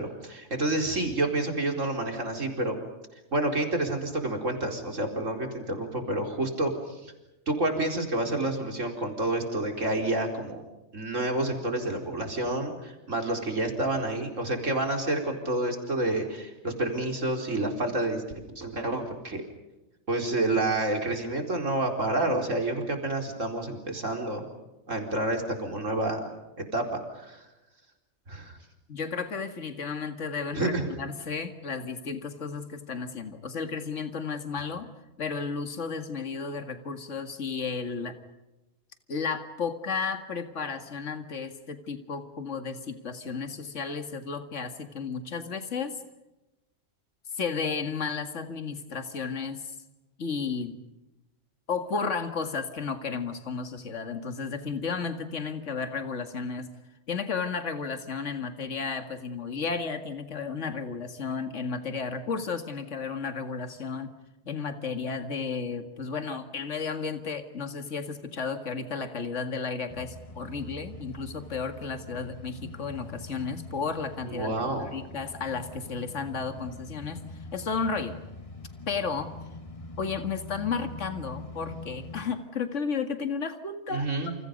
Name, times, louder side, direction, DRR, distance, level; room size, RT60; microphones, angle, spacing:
voice 1, 0.0-2.8 3.3-7.1 7.5-10.6 10.9-18.2 18.6-19.4 20.1-24.4 24.9-26.2 26.7-27.4 28.3-28.6 30.6-30.9 72.2-72.3 74.3-74.9 83.9-84.3, right 2 dB, 75° right, 3 dB, 4.6 m, -29 dB
voice 2, 28.9-34.9 35.2-38.2 39.1-46.0 47.3-49.6 50.2-50.8 51.7-56.7 57.1-64.1 64.5-77.2 77.5-78.2 78.9-79.3 80.0-84.4, left 5 dB, 65° left, 7 dB, 2.3 m, -33 dB
sound 1, 69.9-82.2, left 2 dB, 25° left, 2.1 m, -43 dB
29.5 x 28.5 x 5.3 m, 1.0 s
omnidirectional pair, 1.3 m